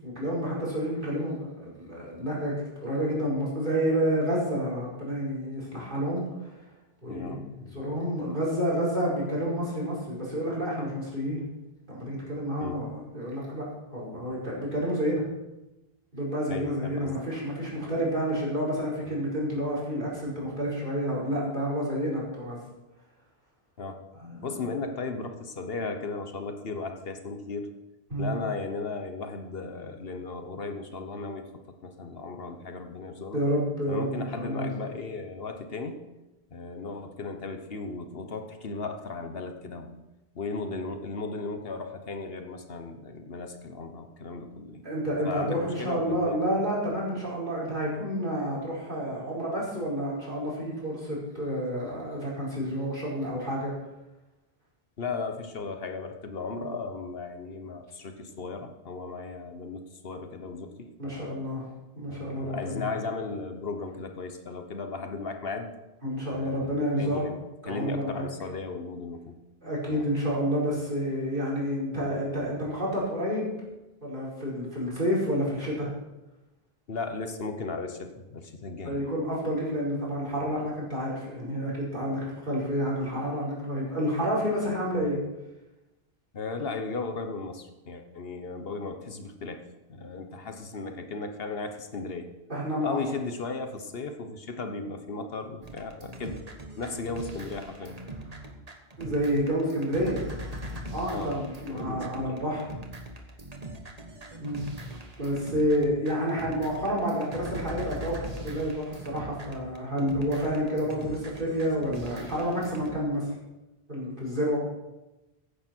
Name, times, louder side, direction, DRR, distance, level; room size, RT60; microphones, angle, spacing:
voice 1, 0.0-2.5 2.8-6.5 7.0-11.4 11.9-13.6 13.9-15.2 16.1-22.6 24.2-24.5 28.1-28.4 33.3-34.8 44.8-53.7 61.0-61.6 61.9-62.9 66.0-67.2 67.6-68.2 69.6-73.5 74.0-75.9 78.8-85.2 92.5-93.0 99.0-100.3 100.9-102.7 104.4-104.6 105.2-113.3 113.9-114.6, equal, 55° right, -4 dB, 5.1 m, -29 dB
voice 2, 7.1-7.9 12.6-12.8 16.5-17.2 19.0-19.1 23.8-24.0 24.4-27.7 28.2-31.5 31.8-33.4 33.9-36.0 36.5-40.0 40.3-44.8 45.2-46.4 55.0-61.4 62.1-65.7 66.3-67.4 67.7-69.4 69.9-70.1 76.9-79.1 85.0-85.2 86.3-89.6 89.9-92.3 92.8-96.4 96.8-98.0 101.1-102.4, left 3 dB, 70° left, 6 dB, 1.3 m, -36 dB
sound 1, 95.6-112.9, right 1 dB, 40° right, 1.4 m, -41 dB
15.5 x 10.5 x 4.5 m, 1.0 s
omnidirectional pair, 1.0 m